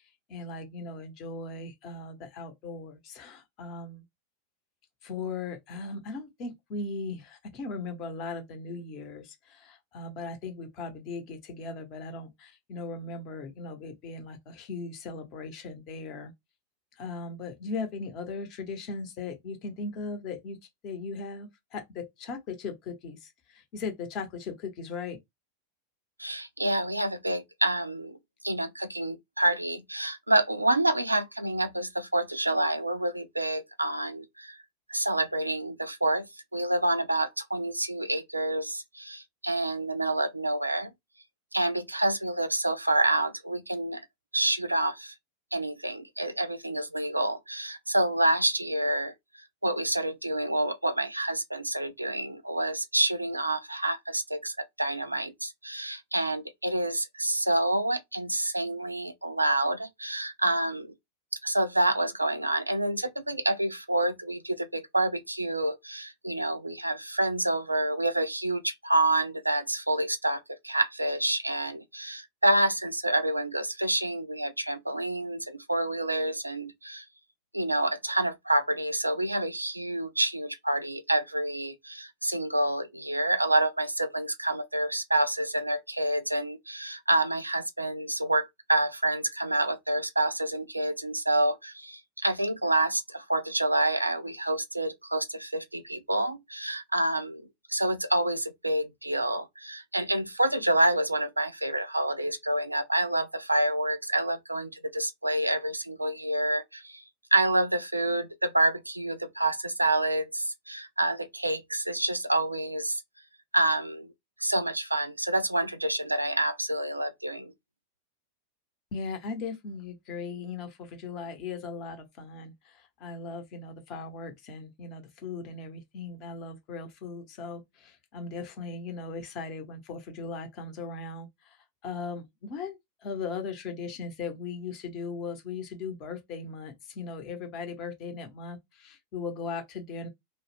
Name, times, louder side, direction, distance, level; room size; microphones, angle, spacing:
voice 1, 0.3-4.1 5.0-16.3 17.0-20.6 20.8-25.2 118.9-131.6 131.8-140.1, left 4 dB, 40° left, 0.8 m, -38 dB
voice 2, 26.2-28.2 28.4-34.6 34.9-40.9 41.5-44.0 44.3-45.1 45.5-49.1 49.6-60.9 61.4-77.0 77.5-97.4 97.7-107.0 107.3-113.0 113.5-114.1 114.4-117.5, right 1 dB, 85° right, 0.4 m, -28 dB
2.3 x 2.0 x 3.2 m
figure-of-eight pair, 90°, 0 cm